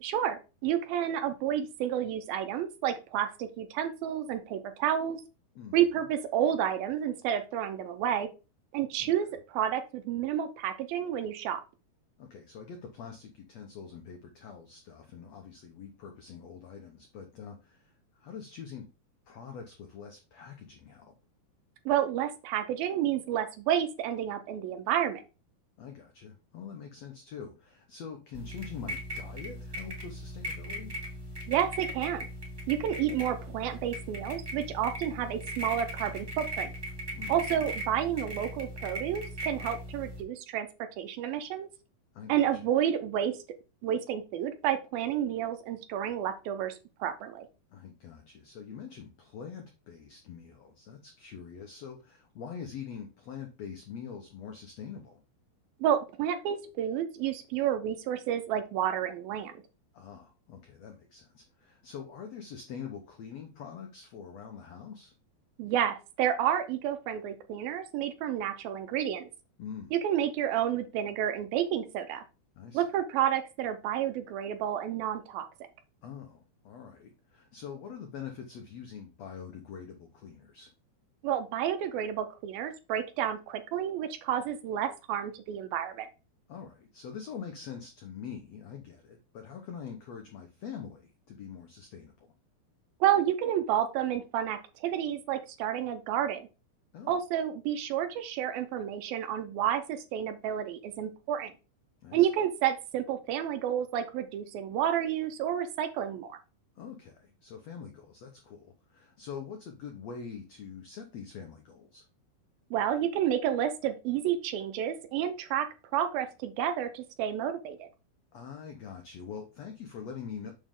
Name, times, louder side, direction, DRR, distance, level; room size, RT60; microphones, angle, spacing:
voice 1, 0.0-5.2 5.7-8.3 8.7-11.6 21.9-25.2 31.5-32.3 32.7-36.7 37.3-40.7 41.0-41.7 42.3-43.4 43.8-46.7 47.0-47.5 55.8-59.5 65.6-69.3 69.9-72.2 72.7-75.5 81.2-86.1 93.0-96.5 97.1-101.5 102.1-106.4 112.7-115.7 115.9-117.9, right 10 dB, 75° right, 8 dB, 2.5 m, -30 dB
voice 2, 5.5-6.0 9.0-9.1 12.2-18.9 19.3-21.1 25.8-30.9 37.1-37.7 42.1-42.7 47.7-55.2 59.9-65.1 69.6-69.9 72.6-72.8 76.0-80.7 86.5-92.3 96.9-97.1 102.0-102.3 106.7-112.1 118.3-120.5, left 7 dB, 85° left, 4 dB, 1.4 m, -44 dB
sound 1, 28.3-40.2, equal, 10° right, 1.3 m, -39 dB
7.1 x 6.4 x 3.7 m, 0.30 s
omnidirectional pair, 4.5 m